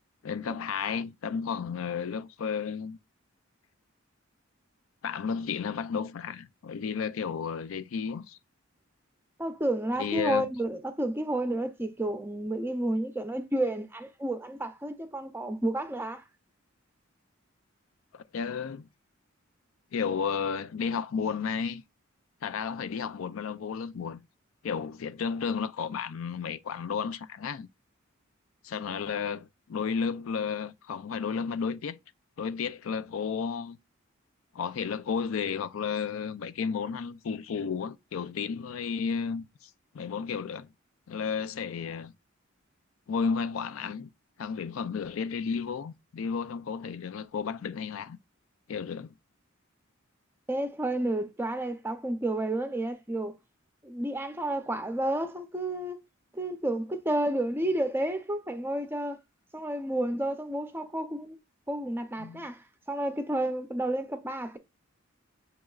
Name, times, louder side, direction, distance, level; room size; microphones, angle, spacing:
voice 1, 0.2-3.0 5.0-8.4 10.0-10.5 18.1-18.9 19.9-21.8 22.4-24.2 24.6-27.7 28.6-32.0 32.4-33.8 34.5-39.7 39.9-40.7 41.1-42.1 43.1-44.1 44.4-48.2 48.7-49.1 62.2-62.5, left 6 dB, 75° left, 0.4 m, -32 dB
voice 2, 9.4-16.2 50.5-53.3 53.8-56.0 56.3-59.2 59.5-61.4 61.7-64.6, right 1 dB, 10° right, 0.5 m, -31 dB
7.4 x 2.9 x 2.3 m
head